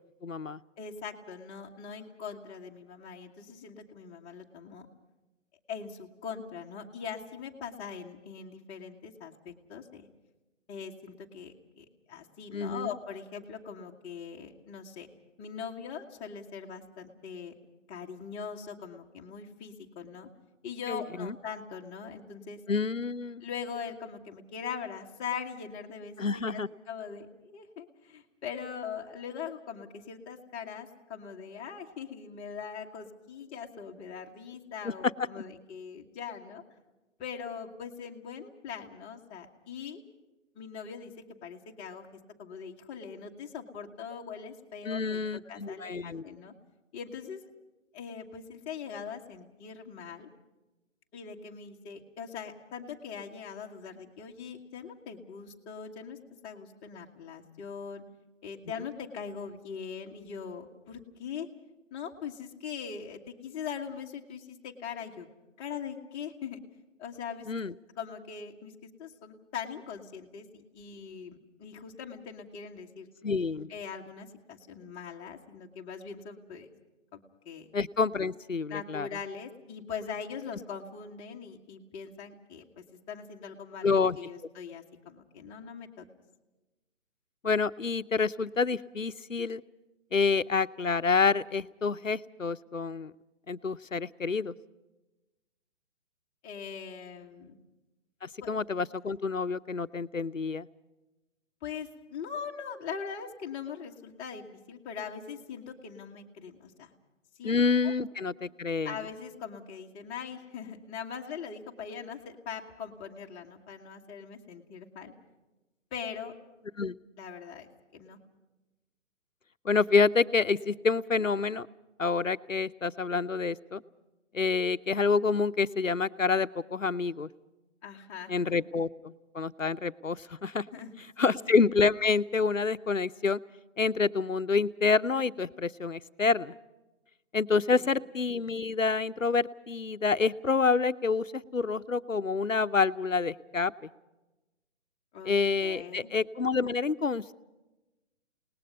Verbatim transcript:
de tu mamá. Exacto, no no en contra de mi mamá, y entonces siento que mi mamá lo tomó en su contra, ¿no? Y así me pasa en en diferentes aspectos, eh eh, siento que que así, ¿no? O, Ujú. por ejemplo, como que, no sé, mi novio suele ser bastante cariñoso, como que muy físico, ¿no? Y yo no Ujú. tanto, ¿no? Entonces, Mm. luego él como que me quiere abrazar y llenar de besos, y yo así como de pero luego hago como que ciertas caras como de: "Ay", me da cosquillas, o me da risa, o como de que ya, ¿no? Pero, pues, en buen plan, ¿no? O sea, y mi novio dice que parece que hago gesto como de: "Híjole, no te soporto, hueles feo, me Mm, chocas, aléjate", bueno. ¿no? Y entonces, eh, pues, él se ha llegado a sentir mal, y de que me dice o sea, tanto que ha llegado a dudar de que: "Oye, ya no te gusto, ya no estás a gusto en la relación, eh, ya no Ujú. te caigo bien", y yo: "¿Por qué?". "No, pues es que te quise dar un beso y tú hiciste cara", y yo: "¿Cara de qué?". O sea, a veces Mm. como que mis gestos son tan inconscientes y y y justamente no quieren decir, Sí. eh, alguna situación mala, sino que más bien son, pues, como que Es comprensible, claro. naturales, y pues a ellos los confunden y y piensan que, pues, están haciendo algo malo, y que yo Lógico. estoy así como que: "No, no me toques". Bueno, ¿y te resulta difícil, eh, aclarar estos gestos con en tus seres queridos? Em, Así pue como te pasó con tu novio que no te entendía. Pues no, no, la verdad es que no me resulta difícil, pero a veces siento que no me creen, o sea, siento Mm, que no te a creen. veces como que dicen: "Ay, nada más me lo dijo para ella no hacer para componerla, ¿no? Para no hacerme sentir mal", pero Ujú. la verdad es que no. Bueno, fíjate que existe un fenómeno, ahora que estás hablando de esto, eh, que es algo común que se llama cara de pocos amigos Ajá. en reposo, cuando estás en reposo, o Sí. simplemente una desconexión entre tu mundo interno y tu expresión externa. Entonces, ser Sí. tímida, introvertida, es probable que uses tu rostro como una válvula de escape. Eh, e Okey. eh, como de manera incons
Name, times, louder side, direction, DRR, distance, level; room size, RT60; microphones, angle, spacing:
voice 1, 0.2-0.6 12.5-12.9 20.9-21.4 22.7-23.4 26.2-26.7 34.8-34.9 44.8-46.2 67.5-67.7 73.2-73.7 77.7-79.1 83.8-84.2 87.4-89.6 90.1-93.1 93.5-94.6 98.2-100.7 107.4-108.9 116.8-116.9 119.6-121.7 122.0-123.8 124.3-127.3 128.3-130.7 131.2-133.4 133.8-136.5 137.3-143.7 145.2-147.3, left 4 dB, 90° left, 13 dB, 0.8 m, -28 dB
voice 2, 0.8-4.9 5.7-10.1 10.7-15.1 15.4-17.5 17.9-20.3 20.6-22.6 23.4-36.6 37.2-40.0 40.5-41.1 41.4-42.1 42.4-46.5 46.9-47.4 47.9-50.3 51.1-56.2 56.4-58.0 58.4-61.5 61.9-65.3 65.6-66.6 67.0-67.5 67.9-73.1 73.7-76.7 77.1-77.7 78.7-86.1 96.4-97.6 98.4-98.5 101.6-106.9 107.4-107.6 107.8-107.9 108.8-115.1 115.9-116.3 117.2-118.2 127.8-128.6 130.7-130.9 131.2-131.4 137.7-137.9 145.1-145.3 145.6-146.1, left 6 dB, 15° left, 1 dB, 1.5 m, -41 dB
30.0 x 19.5 x 5.3 m, 1.0 s
figure-of-eight pair, 135°, 38 cm